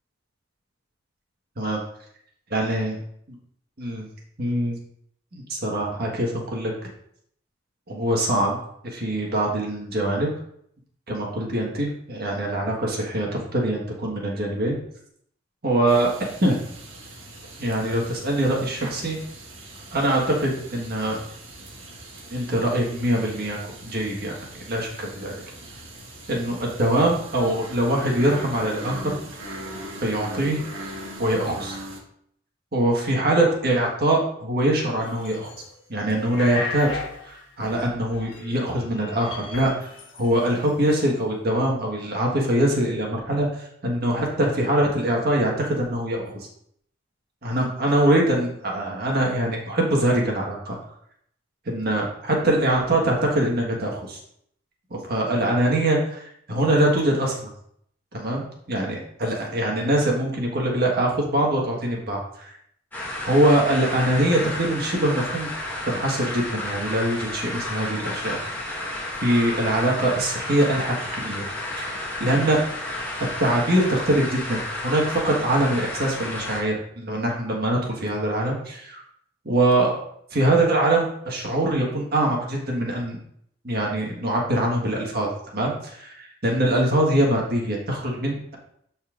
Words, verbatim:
تمام. يعني م- م- بصراحة كيف أقول لك، هو صعب في بعض الجوانب كما قلت أنت. يعني العلاقة الصحية تقتضي أن تكون من الجانبين. ويعني لو تسألني رأيي الشخصي، أنا أعتقد أن أنت رأيك مئة بالمئة جيد، يعني لا شك في ذلك. أنه الدوام، أو لو واحد يرحم على الآخر فيعطيه ويأخذ، وفي حالة إعطاء هو يشعر أنه يأخذ، يعني أنه لا يحتاج على أنه يأخذ من الآخر، لا. هو الحب يصل، أو الدوام أو العاطفة يصل إلى مرحلة أنه حتى في حالة الإعطاء يعتقد أنه يأخذ. أنا أنا أريد أن أنا يعني أحب ذلك العلاقة، أن حتى الإعطاء تعتقد أنك تأخذ. فالأنانية هنا لا توجد أصلا. تمام. يعني ال- يعني الناس ممكن يقول لك لا آخذ بعض وتعطيني بعض. هو الأنانية تقريبا شبه مفهوم منحصر جدا، يعني لا يوجد شيء مثل هذه الأشياء في العلاقة الصحية الحقيقية، لأن التعابير تختلف جدا. هناك فقط عالم الإحساس والمشاعر، إنه نحن لما ندخل في هذا العالم، وفي هذا العالم الشعور يكون أعمق جدا من أن يعني نعبر عنه بالألفاظ. تمام. لأن الألفاظ هي مادية تخرج من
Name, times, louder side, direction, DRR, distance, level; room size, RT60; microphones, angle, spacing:
voice 1, 2.5-3.0 3.8-4.1 4.4-4.8 5.3-6.7 7.9-8.6 8.9-10.3 11.1-14.8 15.6-16.1 16.4-16.6 17.6-19.2 19.9-21.2 22.3-24.3 24.7-25.3 26.3-29.2 30.0-30.6 31.2-31.8 32.7-35.5 35.9-36.9 37.2-39.9 40.2-46.2 47.4-50.8 51.7-54.2 54.9-57.5 58.1-62.5 63.2-65.5 65.8-68.7 69.2-71.5 71.8-72.6 73.4-79.0 79.4-79.9 80.3-83.2 83.6-88.6, right 1 dB, 50° right, -1 dB, 1.5 m, -23 dB
sound 1, 15.9-32.0, right 1 dB, 80° right, 1.6 m, -40 dB
sound 2, 35.0-35.8 36.1-38.7 38.9-41.1, left 3 dB, 70° left, 1.5 m, -36 dB
sound 3, 62.9-76.6, left 1 dB, 10° left, 2.2 m, -32 dB
13.0 x 4.3 x 2.5 m, 0.69 s
head